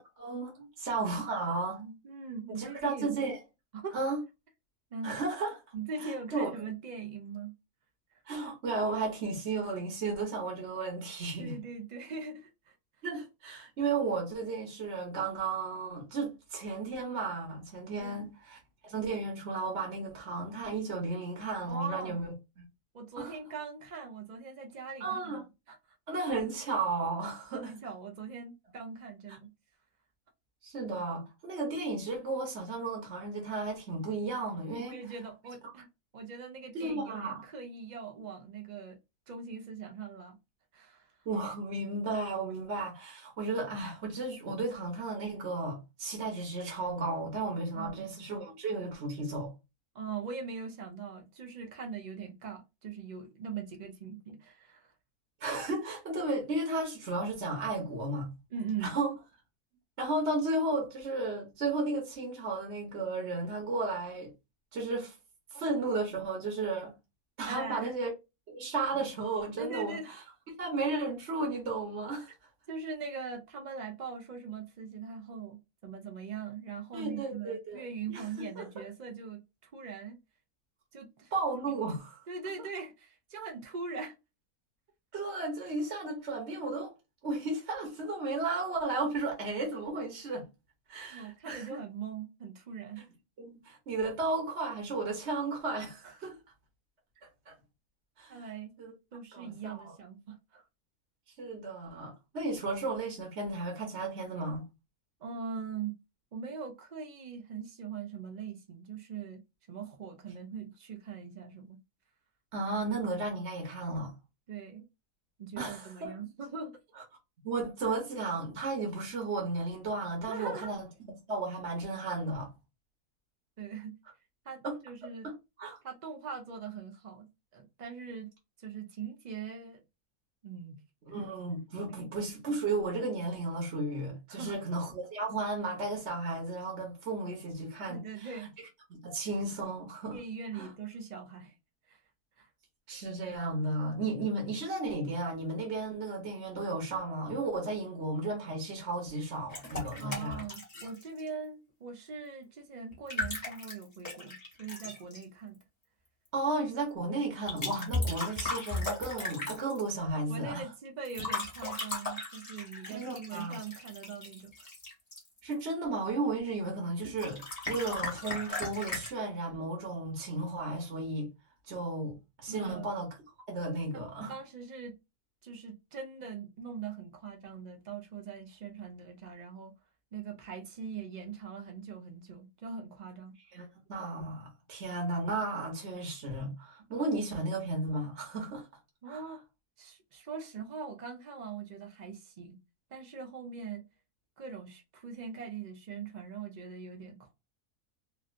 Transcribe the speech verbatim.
哦，下午好，嗯，你知不知道最近？嗯，嗯，你最近有看什么就电影吗？我感觉我还挺心有灵犀的，都想问这个问对题。对对，因为我最近是刚刚就前天吧，前天嗯，才从电影院出来，我把那个《唐探一九零零》看了，我不知道你有没哦，有？我昨天刚看，我昨天在家里看的，嗯，那很巧。超级巧，我昨天刚看，真的。是的，那个电影其实跟我想象中的《唐人街探案》还挺不一样的，因我为也觉得，我我觉得那个电是影有点吧？刻意要往那个中心思想上拉。我明白，我明白。我觉得，哎，我真是我对唐探的那个期待值其实超高，但我没想到这嗯，次是往这个主题走。哦，我也没有想到，就是看的有点尬，就是有那么几个情节。那特别，因为它是主要是讲爱国嘛，嗯嗯然后，然后到最后就是最后那个清朝的那个人他过来就是愤怒的时候，就是他把那哎，些人杀的时候，我真的我对对对，一下没忍住，你懂吗？就是那个他们来报说什么慈禧太后怎么怎么样，然后那对对对个岳对，云鹏演的角色就突然就暴怒。对对对，就很突然。对，就一下子转变，我都我一下子都没拉过来，我就说，哎，怎么回事？我看着就很懵，很突然。你的刀快还是我的枪快？看来就都太搞是一样的笑了。想法。是的，那你除了这种类型的片子，还会看其他的片子吗？嗯，我没有刻意很喜欢什么类型，就是什么火可能会去看一下什么。啊，那哪吒你应该也看了。对，你觉得怎么样？我怎么讲，他已经不适合我的年龄段了，但是我看他的特效，我还蛮震撼的。对，它就是它动画做的很好，呃，但是就是情节，嗯，嗯，不不不是不属于我这个年龄了，属于就是可能合家欢嘛，带个小孩子，然后跟父母一起去对看，对对，比较轻松。电影院里都是小孩。是这样的，你你们你是在哪边啊？你们那边那个电影院都有上吗？因为我在英国，我们这边排戏超级少，那个哪吒。哦，我这边我是之前过年时候有回国，所以在国内看的。哦，你是在国内看的，哇，那国内气氛那更那更多小孩子啊。国内的气氛有点夸张，就是你在真的新闻吗？上看得到那种。是真的吗？因为我一直以为可能就是为了烘托或者渲染某种情怀，所以就新闻报没有，道格外的那他个。当时是就是真的弄得很夸张的，到处在宣传哪吒，然后那个排期也延长了很久很久，就很夸张。那天呐，那确实。不过你喜欢那个片子吗？哦，说说实话，我刚看完，我觉得还行，但是后面各种宣铺天盖地的宣传让我觉得有点恐。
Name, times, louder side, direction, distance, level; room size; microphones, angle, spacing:
voice 1, 0.2-1.8 2.6-3.4 3.9-4.2 5.0-5.6 6.0-6.5 8.3-11.6 13.0-22.6 23.2-23.3 25.0-25.4 26.1-27.7 30.6-35.0 36.7-37.4 41.3-49.5 55.4-58.3 58.8-59.1 60.0-64.3 64.7-65.1 65.5-66.9 67.4-68.1 68.5-70.2 70.6-72.3 76.9-77.8 78.1-78.3 78.6-78.8 81.3-82.2 85.1-86.9 87.2-90.4 90.9-91.7 93.4-96.4 97.5-97.6 98.2-98.5 98.8-98.9 99.3-99.9 101.4-104.6 112.5-114.1 115.6-116.1 117.4-120.9 121.3-122.5 124.6-124.8 125.2-125.8 131.1-138.5 138.9-140.2 140.5-140.7 142.9-150.4 156.3-160.6 162.9-163.6 165.4-171.3 171.7-173.1 173.5-174.3 183.5-188.7 189.1-189.2, right 3 dB, 50° right, 1.1 m, -34 dB
voice 2, 1.8-3.1 3.7-4.0 4.9-5.1 5.7-7.5 11.4-12.7 18.0-18.3 21.7-22.2 22.9-25.4 25.7-25.8 27.5-29.5 34.7-35.9 36.1-39.0 39.3-40.4 40.7-41.1 47.7-48.1 49.9-54.9 58.5-59.0 67.4-67.9 69.6-70.1 72.7-80.2 80.9-81.3 81.7-81.8 82.3-84.1 91.1-93.0 96.0-96.1 98.3-98.7 99.1-100.6 105.2-105.9 106.3-109.4 109.7-111.8 114.5-114.9 115.4-116.8 120.3-120.7 123.6-124.0 124.4-125.3 125.8-127.3 127.5-128.3 128.6-129.8 130.4-130.8 132.0-132.1 134.3-134.6 137.9-138.5 140.1-141.5 141.9-142.0 142.4-142.5 150.0-155.6 160.3-164.7 172.5-172.9 173.9-175.0 175.4-179.7 180.1-183.3 189.0-189.4 189.8-192.6 192.9-193.8 194.4-197.3, right 5 dB, 90° right, 0.3 m, -41 dB
sound 1, 149.5-151.3 152.9-155.2 157.5-159.9 161.0-165.6 167.0-169.1, left 2 dB, 25° left, 1.4 m, -36 dB
3.1 x 2.6 x 2.4 m
omnidirectional pair, 1.6 m